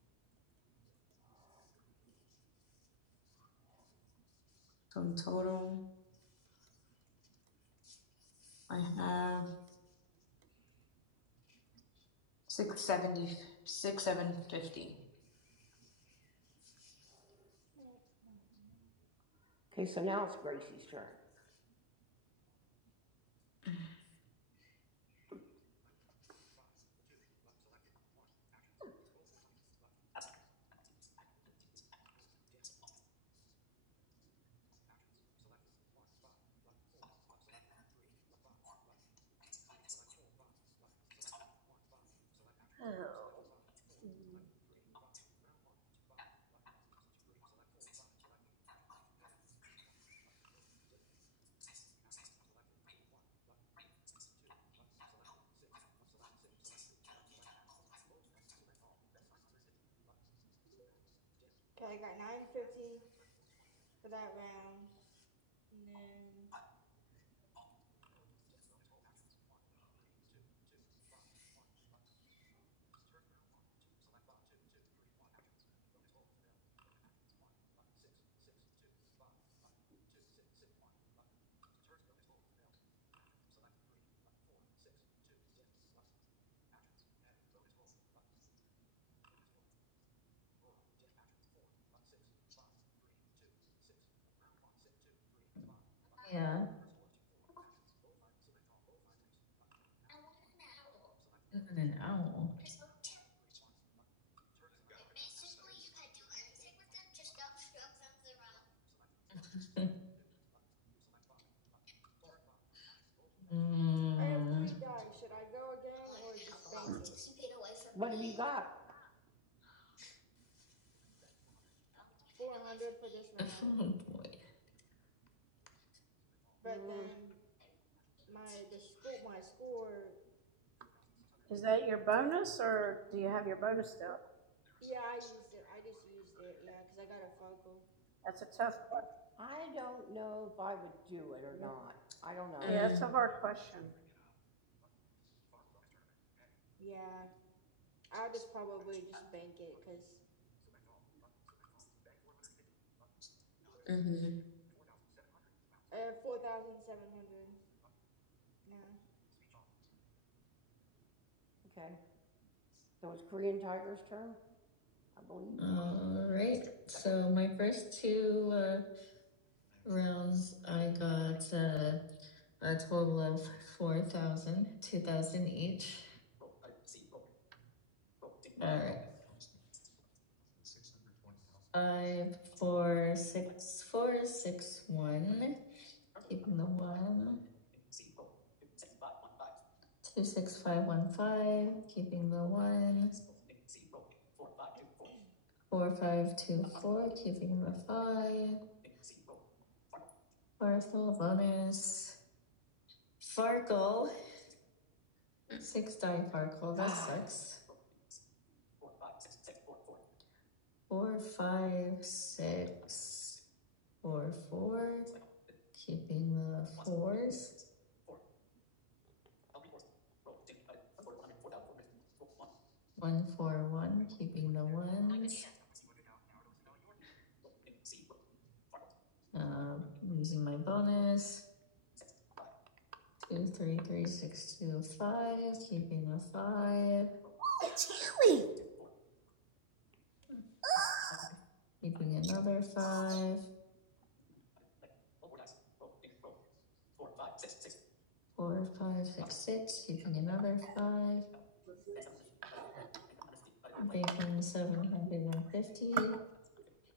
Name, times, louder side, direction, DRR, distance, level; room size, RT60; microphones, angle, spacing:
voice 1, 4.9-5.8 8.7-9.5 12.5-15.0 23.6-24.0 142.6-143.0 153.9-154.3 205.5-205.6 225.3-225.5 227.0-227.1, left 4 dB, 75° left, 6 dB, 1.5 m, -37 dB
voice 2, 17.7-18.9 26.3-26.7 27.1-27.2 27.7-27.8 28.1-28.3 28.5-28.6 29.1-29.3 32.1-32.3 32.5-32.6 34.9-35.0 35.4-35.6 35.9-36.4 36.9-37.1 37.4-37.6 38.0-38.1 38.4-38.6 39.7-40.5 41.1-41.3 41.7-42.0 42.4-42.5 43.1-43.6 43.9-44.0 45.0-45.1 45.4-45.7 46.1-46.2 47.5-48.4 50.9-51.0 52.5-52.6 53.1-53.2 54.4-54.5 55.1-55.2 55.6-55.7 56.1-56.8 57.1-57.4 58.1-58.2 58.8-59.2 60.7-61.0 61.4-61.5 61.8-63.1 64.0-64.9 65.7-66.5 68.1-68.3 68.9-69.0 69.5-69.6 70.3-70.4 70.7-70.8 71.1-71.2 71.6-71.7 73.1-73.4 74.0-74.8 75.2-75.3 76.1-76.5 77.4-77.5 78.0-78.1 78.4-78.5 78.8-78.9 79.2-79.3 80.1-80.9 81.8-82.0 82.3-82.7 83.1-83.2 83.5-83.7 84.5-84.9 85.3-85.4 86.7-86.8 87.2-87.9 89.2-89.4 90.6-90.8 91.5-91.7 92.0-92.2 92.6-92.7 93.4-93.5 93.8-93.9 94.4-95.1 95.7-95.8 97.3-97.7 98.0-99.1 100.8-101.3 103.1-103.2 103.6-103.7 104.6-104.7 105.0-105.3 105.6-105.7 106.4-106.7 108.5-109.0 109.4-109.5 111.3-111.4 112.2-112.6 113.2-113.3 114.2-117.2 121.2-121.3 122.4-123.7 126.5-127.3 128.3-130.2 130.8-130.9 134.8-137.9 138.3-138.4 142.6-143.0 145.5-145.6 145.9-146.0 146.4-146.5 146.8-147.3 148.1-150.2 150.6-151.0 151.7-152.4 153.6-153.9 154.8-155.2 155.7-157.6 158.7-159.0 159.5-159.6 194.7-195.2 224.7-224.8 226.0-226.9 237.6-238.5, right 2 dB, 40° right, 7 dB, 0.8 m, -52 dB
voice 3, 19.7-21.2 25.3-25.4 28.8-28.9 117.9-118.7 126.6-127.1 139.4-142.0 142.2-142.7 161.7-162.0 163.0-164.4 165.2-165.6 206.8-207.3, equal, 5° right, 5 dB, 1.0 m, -43 dB
voice 4, 42.8-43.4 44.0-44.4 116.9-117.0 131.5-134.2 138.2-139.0 141.5-141.7 142.7-143.9 237.4-238.4 240.6-241.3 242.8-243.2 252.4-252.9 253.7-253.8 256.0-256.1, right 7 dB, 75° right, 11 dB, 1.0 m, -35 dB
voice 5, 48.7-49.0 51.6-51.8 52.1-52.2 55.0-55.3 56.6-57.2 57.4-57.6 66.5-66.6 67.6-67.7 95.6-95.7 96.2-96.7 100.1-100.3 100.6-101.1 101.5-103.2 104.9-108.6 109.3-109.9 112.2-112.3 112.7-113.0 113.5-114.7 116.1-118.0 119.7-120.2 122.0-122.1 123.4-124.5 128.5-128.6 165.5-169.1 169.8-172.3 172.6-177.2 178.2-179.0 180.6-180.7 181.2-181.3 181.7-182.3 182.6-187.4 187.9-188.3 188.8-189.1 189.4-189.5 190.0-193.2 193.7-194.0 194.4-194.7 195.0-195.1 195.7-198.6 199.0-199.4 200.6-202.2 203.2-204.5 205.6-207.6 208.8-209.1 209.4-210.0 210.9-213.4 214.0-215.1 215.7-217.5 218.1-218.2 219.7-219.8 220.3-221.7 223.0-225.5 227.8-228.0 229.3-231.4 232.0-232.1 232.4-232.5 233.3-237.1 238.8-238.9 240.3-240.4 241.8-243.5 245.3-245.5 245.8-245.9 246.2-246.3 247.0-247.7 248.4-251.2 252.5-252.6 253.3-253.4 253.6-256.1, left 4 dB, 40° left, 5 dB, 1.2 m, -37 dB
11.5 x 7.6 x 5.6 m, 1.0 s
omnidirectional pair, 1.1 m